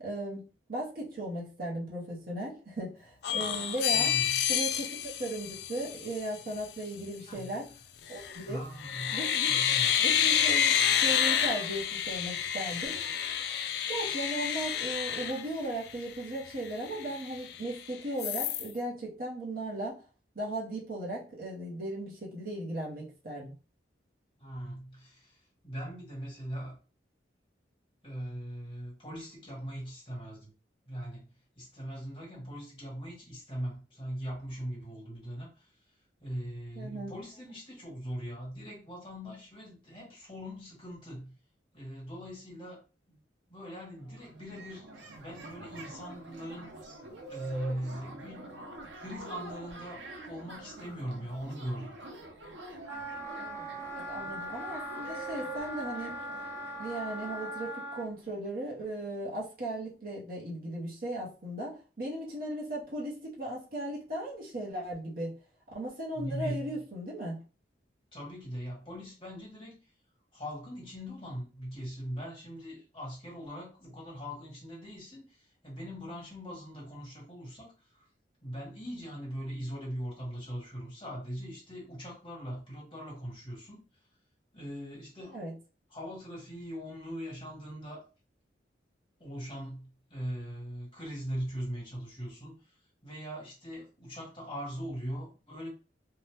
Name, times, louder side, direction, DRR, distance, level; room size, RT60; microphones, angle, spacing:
voice 1, 0.0-0.4 0.7-4.1 4.5-4.9 5.2-7.7 8.1-8.6 9.1-9.5 10.0-13.0 13.9-20.0 20.3-23.5 36.8-37.1 53.4-56.1 56.8-65.3 65.7-67.4 85.3-85.5, right 1 dB, 50° right, -4 dB, 0.8 m, -37 dB
sound 1, 3.2-6.3 8.1-8.4 8.8-16.1 16.5-16.6 16.9-17.8 18.2-18.7, left 9 dB, 60° left, 0.3 m, -29 dB
voice 2, 3.9-4.5 7.2-7.5 8.4-10.0 24.4-26.8 28.0-30.5 30.9-31.3 31.5-35.7 36.2-41.4 41.7-42.8 43.1-43.2 43.5-44.8 45.1-46.7 47.3-51.9 66.1-66.8 68.1-69.8 70.3-78.1 78.4-83.8 84.5-85.4 85.9-88.0 89.2-92.8 93.0-95.7, equal, 25° left, -5 dB, 1.5 m, -40 dB
Tiny creatures babbling, 43.9-58.6, right 2 dB, 80° right, 0.8 m, -46 dB
Wind instrument woodwind instrument, 52.8-58.0, equal, 15° right, 0.7 m, -40 dB
2.7 x 2.1 x 3.3 m, 0.34 s
head